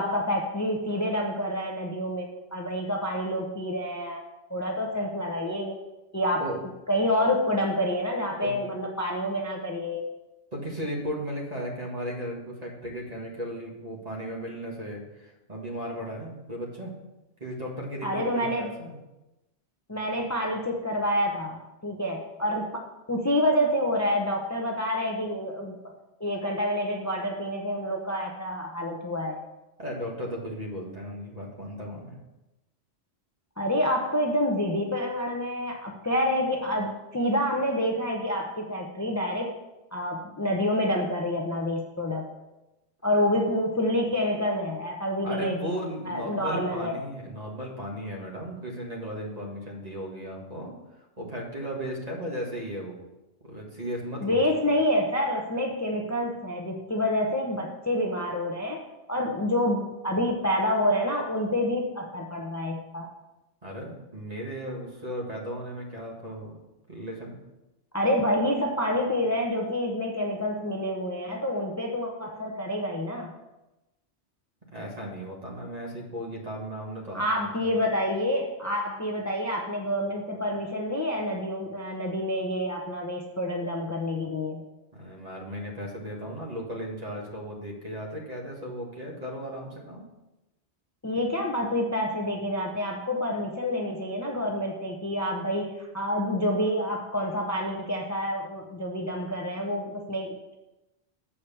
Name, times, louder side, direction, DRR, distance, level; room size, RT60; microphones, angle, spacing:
voice 1, 0.0-4.2 4.5-5.7 6.1-6.4 6.9-10.1 18.0-18.7 19.9-25.8 26.2-29.4 33.6-39.5 39.9-42.3 43.0-45.7 46.1-47.0 54.2-58.8 59.1-63.1 67.9-73.3 77.1-84.6 91.0-100.6, left 1 dB, 15° left, 0 dB, 0.8 m, -28 dB
voice 2, 10.5-16.9 17.4-18.9 29.8-32.2 45.2-53.0 53.4-54.8 63.6-66.5 66.9-67.4 74.7-77.7 84.9-90.1, equal, 35° right, -2 dB, 2.0 m, -36 dB
7.3 x 5.0 x 6.9 m, 0.99 s
omnidirectional pair, 1.1 m